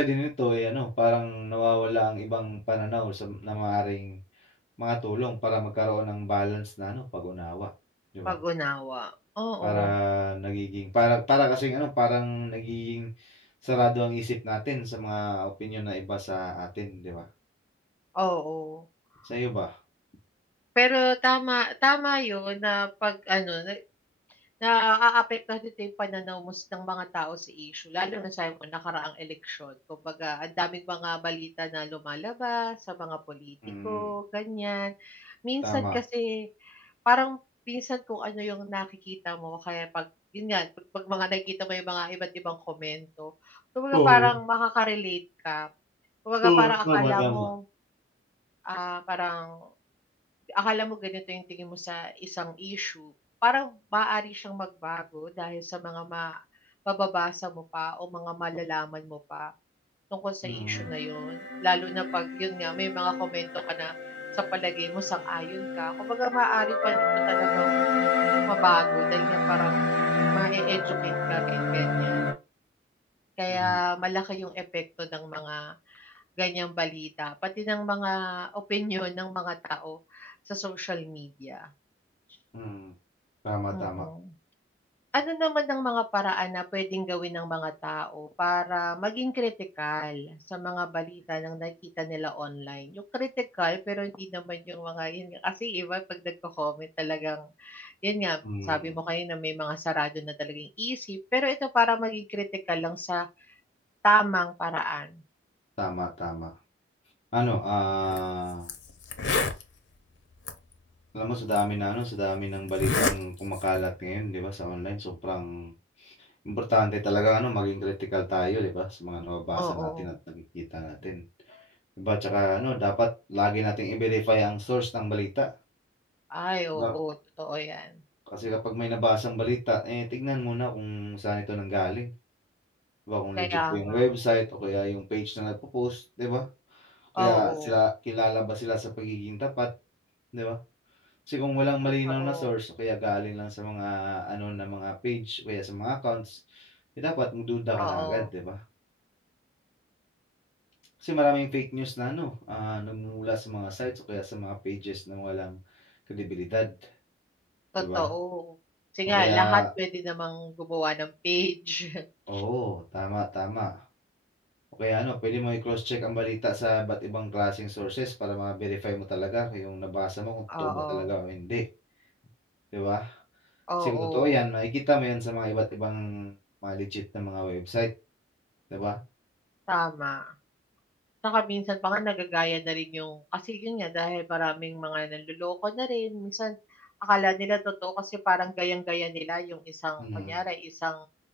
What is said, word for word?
Ganito, eh, ano, parang nawawala ang ibang pananaw sa na maaaring makatulong para magkaroon ng balance na ano, pag-unawa, 'di ba? Pag-unawa, Para oo. nagiging para para kasing ano, parang nagiging sarado ang isip natin sa mga opinyon ng iba sa atin, 'di ba? Oo. Sa'yo ba? Pero tama tama 'yun na 'pag ano na naaapektuhan dito yung pananaw mo s ng mga tao sa issue lalo na sa mga nakaraang eleksyon. Kumbaga ang daming mga balita na lumalabas sa mga Mm, politiko, ganyan. Minsan tama. kasi parang minsan kung ano yung nakikita mo kaya 'pag yun nga, 'pag 'pag mga nakikita mo yung mga iba't ibang komento, kumbaga Oo. parang makaka-relate ka. Kumbaga Oo, parang tama, akala tama. mo, ah, parang akala mo ganito yung tingin mo sa isang issue, parang maaari siyang magbago dahil sa mga ma mababasa mo pa o mga malalaman mo pa tungkol sa issue na Mm. yun. Lalo na 'pag yun nga, may mga komento ka na sa palagay mo sang-ayon ka, kumbaga maaari pa ito talagang mabago dahil nga parang ma-e-educate ka rin, ganyan. Mm. Kaya malaki yung epekto ng mga ganyang balita, pati ng mga opinyon ng mga tao sa social media. Mm, tama, tama. Mm. Ano naman ang mga paraan na puwedeng gawin ng mga tao para maging kritikal sa mga balita ng nakikita nila online? Yung kritikal pero hindi naman yung mga yun nga kasi iba 'pag nagko-comment talagang yun nga, sabi Mm. mo kanina may mga sarado na talagang isip, pero ito para maging kritikal lang sa tamang paraan. Tama, tama. Ano, ah, alam mo sa dami na ano, sa dami ng balitang kumakalat ngayon, 'di ba, sa online sobrang importante talagang ano, maging kritikal tayo, 'di ba, sa mga nababasa natin Oo, at nakikita natin. 'Di ba, tsaka ano, dapat lagi nating i-verify ang source ng balita, ay 'di ba? oo, totoo yan. Kasi kapag may nabasang balita, eh, tignan muna kung saan ito nanggaling, 'di ba, kung legit Kaya ba yung nga, website o kaya yung page na nagpo-post, 'di ba? Kaya sila oo, kilala ba sila sa pagiging tapat, 'di ba? Kasi kung walang malinaw na totoo. source o kaya galing lang sa mga ano na mga page o kaya sa mga accounts, eh, dapat magduda ka na agad, Oo, 'di ba? Kasi maraming fake news na ano, ah, nagmumula sa mga sites o kaya sa mga pages na walang kredibilidad, 'di ba? totoo. Kasi O nga kaya lahat puwede namang gumawa ng page. oo, tama, tama. O kaya ano, puwede mo i-cross-check ang balita sa iba't ibang klaseng sources para ma-verify mo talaga kung yung nabasa mo kung totoo ba talaga Oo, o hindi, 'di ba? Kasi kung totoo oo, 'yan, makikita mo 'yan sa mga iba't ibang mga legit na mga website, 'di ba? tama. Tsaka minsan pa nga nagagaya na rin yung kasi yun nga dahil maraming mga nanloloko na rin, minsan akala nila totoo kasi parang gayang-gaya nila yung isang Mm, kunyari isang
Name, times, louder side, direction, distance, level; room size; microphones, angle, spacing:
voice 1, 0.0-4.2 4.8-7.7 8.1-8.3 9.6-17.3 19.3-19.8 33.6-34.1 35.6-36.0 43.9-44.3 46.4-47.5 60.4-60.9 73.5-73.8 82.5-82.9 83.4-84.1 98.4-98.9 105.8-106.5 107.3-108.7 111.1-116.1 116.4-121.6 122.0-125.5 126.7-126.9 128.3-132.1 133.1-136.9 137.2-139.7 140.3-140.6 141.3-148.6 151.0-155.6 156.1-156.7 157.8-158.1 159.1-159.7 162.3-163.8 164.8-171.7 172.7-173.2 173.8-176.3 176.6-177.9 178.7-179.0 190.0-190.4, left 1 dB, 35° left, 1.0 m, -28 dB
voice 2, 8.2-9.9 18.1-18.8 20.8-23.8 24.6-29.7 30.0-33.5 33.8-37.4 37.7-40.0 40.3-40.7 40.9-45.7 46.3-47.6 48.6-49.7 50.5-53.1 53.4-56.4 56.9-59.5 60.1-63.9 64.3-67.8 68.5-69.9 70.3-72.3 73.4-81.7 83.7-84.3 85.1-98.4 98.7-103.3 104.0-105.2 119.6-120.2 126.3-128.0 133.4-134.0 137.1-137.8 142.1-142.5 147.7-148.3 157.7-158.5 158.9-162.1 162.3-162.4 170.5-171.1 173.7-174.3 179.7-180.3 181.2-191.1, left 1 dB, 10° left, 0.5 m, -30 dB
sound 1, 60.7-72.3, left 4 dB, 65° left, 1.0 m, -28 dB
Zipper (clothing), 108.0-108.2 108.7-108.8 109.0-109.6 110.5-110.6 111.5-111.6 112.7-113.2 113.5-113.9, left 4 dB, 85° left, 0.7 m, -27 dB
4.8 x 2.3 x 2.5 m
head